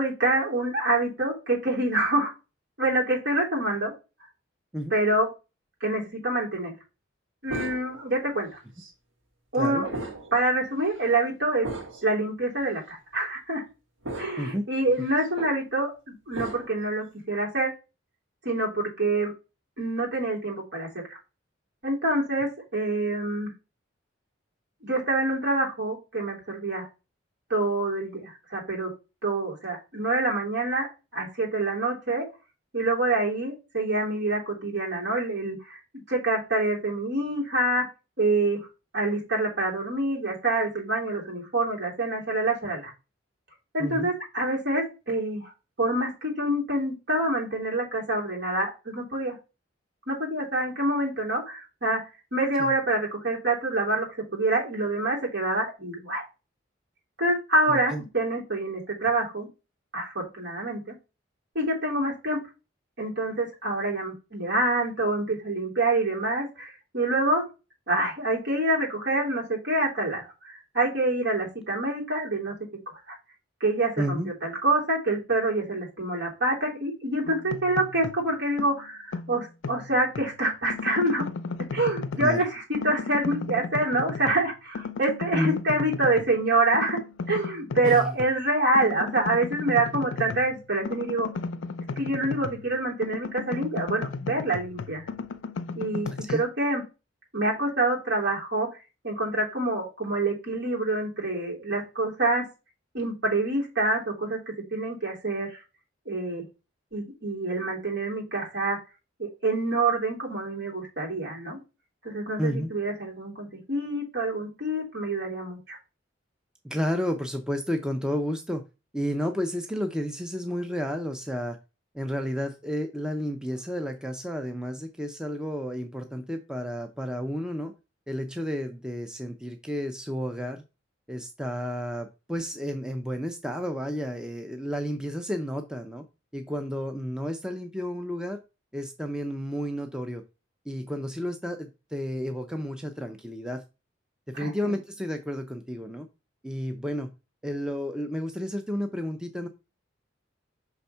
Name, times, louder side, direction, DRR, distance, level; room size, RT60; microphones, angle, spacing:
voice 1, 0.0-2.3 2.8-3.9 4.9-5.3 5.8-6.7 7.4-8.5 9.5-9.9 10.3-11.7 12.0-13.6 14.2-17.7 18.4-19.3 19.8-21.2 21.8-23.5 24.8-26.9 27.5-28.9 29.2-30.9 31.1-32.3 32.7-35.8 36.1-37.9 38.2-38.6 38.9-42.9 43.7-45.5 45.8-49.3 50.1-52.0 52.3-56.3 57.2-59.5 59.9-60.9 61.5-62.4 63.0-67.5 67.9-72.5 72.9-73.2 73.6-81.3 81.7-87.0 87.3-91.3 92.0-95.0 95.8-96.8 97.3-98.7 99.0-102.4 102.9-104.4 104.7-105.5 106.1-106.4 106.9-108.8 109.2-111.6 112.0-115.8 144.3-144.7, right 2 dB, 65° right, -2 dB, 3.0 m, -26 dB
sound 1, 7.5-8.1 8.8-8.9 9.8-10.4 10.8-11.0 11.6-12.1 12.8-12.9 14.0-14.5 14.9-15.6 16.3-16.8, right 1 dB, 90° right, 1.7 m, -36 dB
voice 2, 14.4-14.7 43.8-44.1 52.6-52.7 57.7-58.0 74.0-74.3 82.2-82.4 85.3-85.6 87.8-88.1 96.2-96.4 112.4-112.7 116.6-118.6 118.9-121.6 121.9-127.7 128.1-130.6 131.1-136.0 136.3-138.4 138.7-140.2 140.7-143.6 144.3-146.1 146.4-147.1 147.4-149.5, equal, 5° right, 5 dB, 0.5 m, -31 dB
sound 2, 77.3-78.3 78.6-80.3 80.7-82.4 82.7-84.5 84.7-86.3 86.7-88.4 88.7-92.7 93.0-96.3, left 4 dB, 80° left, 0.5 m, -35 dB
5.7 x 3.5 x 5.5 m, 0.28 s
head